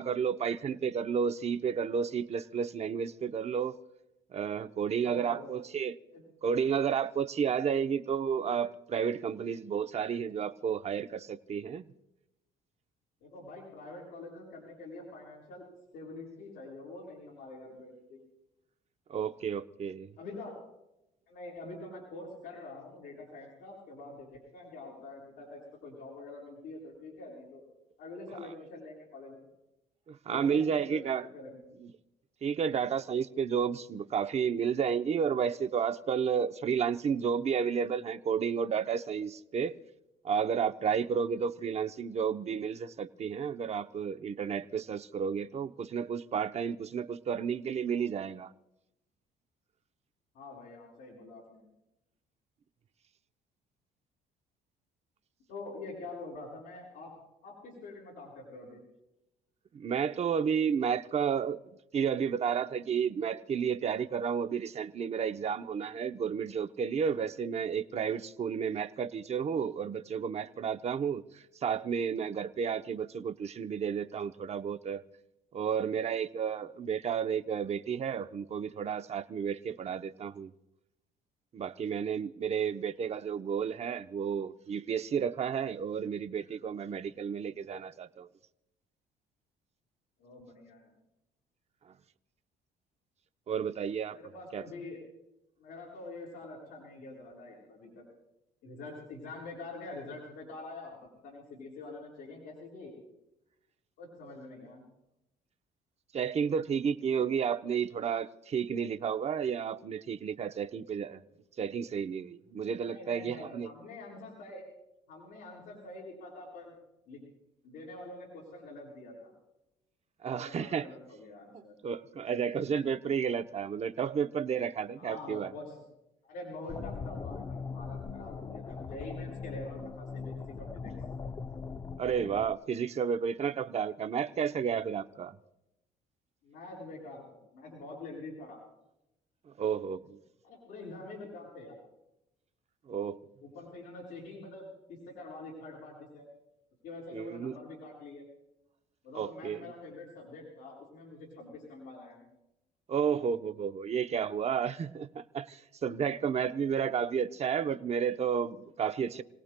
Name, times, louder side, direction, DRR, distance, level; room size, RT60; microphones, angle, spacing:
voice 1, 0.0-3.8 4.3-5.9 6.4-11.8 19.1-20.1 30.1-31.3 31.8-31.9 32.4-39.8 40.2-48.5 59.7-61.6 61.9-75.0 75.5-80.5 81.5-88.3 93.5-94.2 94.5-94.6 106.1-111.2 111.6-113.7 120.2-120.9 121.5-125.5 132.0-135.4 139.6-140.2 142.9-143.2 147.1-147.5 149.1-149.7 152.9-159.2, right 7 dB, 40° right, 10 dB, 0.7 m, -32 dB
voice 2, 5.0-5.5 6.1-6.2 13.2-15.6 15.9-18.2 20.2-20.6 21.3-27.6 28.0-29.4 30.3-31.0 31.3-31.6 50.3-51.6 55.5-57.1 57.4-58.8 90.2-90.9 94.1-95.0 95.6-98.0 98.6-101.0 101.2-102.9 104.0-104.8 112.9-114.6 115.1-116.7 117.1-117.2 117.6-119.3 120.4-121.7 125.0-125.8 126.2-130.9 136.4-138.6 140.4-141.7 143.4-146.2 146.8-148.2 149.0-152.3, left 2 dB, 80° left, -4 dB, 6.0 m, -45 dB
sound 1, 126.7-132.5, left 5 dB, 25° left, 0.5 m, -40 dB
29.5 x 18.0 x 2.2 m, 0.89 s
cardioid pair, 110°, 17 cm